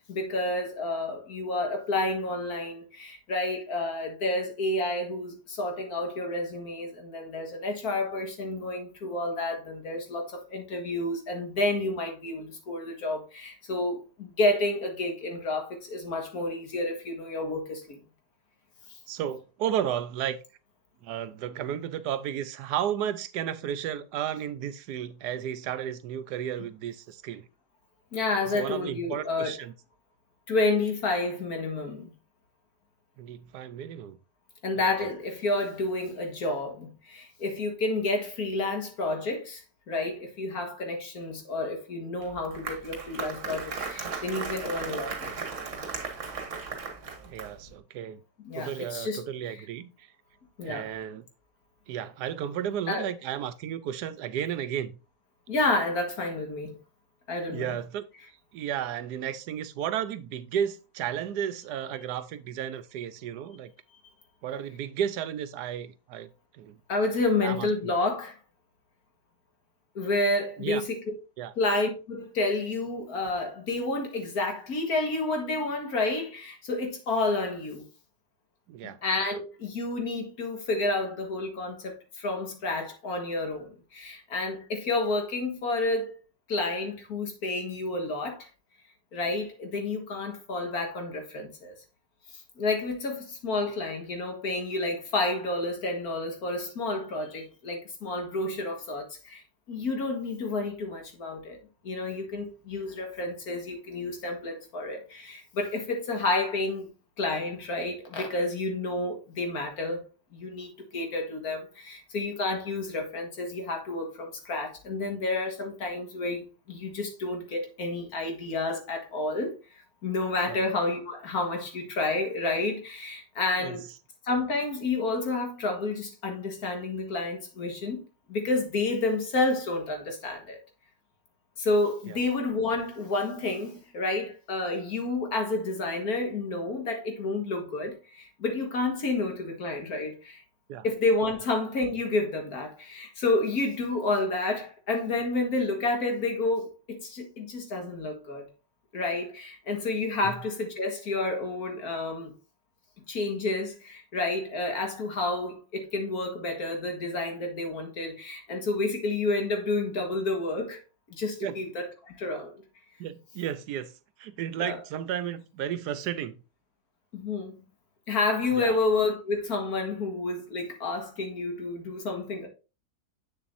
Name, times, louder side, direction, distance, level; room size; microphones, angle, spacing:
voice 1, 0.1-18.0 28.1-29.5 30.5-32.1 34.6-45.4 48.5-49.2 49.5-49.6 50.6-50.9 52.9-53.1 55.5-56.8 57.3-57.7 66.9-68.4 70.0-71.0 71.6-77.8 78.8-86.1 86.5-88.5 89.1-91.7 92.3-99.4 99.7-101.6 101.8-106.9 107.2-110.0 110.3-116.4 116.7-119.5 120.0-123.8 124.2-128.0 128.3-130.6 131.6-140.4 140.8-148.5 148.9-152.3 153.1-160.8 161.1-161.9 162.2-162.5 164.6-164.8 167.1-167.6 168.1-172.5, left 2 dB, 70° left, 2.1 m, -30 dB
voice 2, 19.1-20.4 21.0-27.4 28.5-29.7 33.2-34.2 34.7-35.1 47.2-48.2 48.5-50.1 50.6-51.2 51.9-55.0 57.5-58.0 58.5-63.7 64.4-66.3 66.5-66.8 67.4-67.9 70.6-70.8 71.4-71.5 78.7-79.0 120.5-120.6 123.6-123.8 132.1-132.2 140.7-140.8 150.2-150.3 161.4-161.6 163.0-163.9 164.2-166.4 168.5-168.8, right 9 dB, 80° right, 1.2 m, -33 dB
Applause, 42.2-47.7, right 5 dB, 50° right, 1.7 m, -36 dB
7.7 x 7.1 x 2.6 m
omnidirectional pair, 1.7 m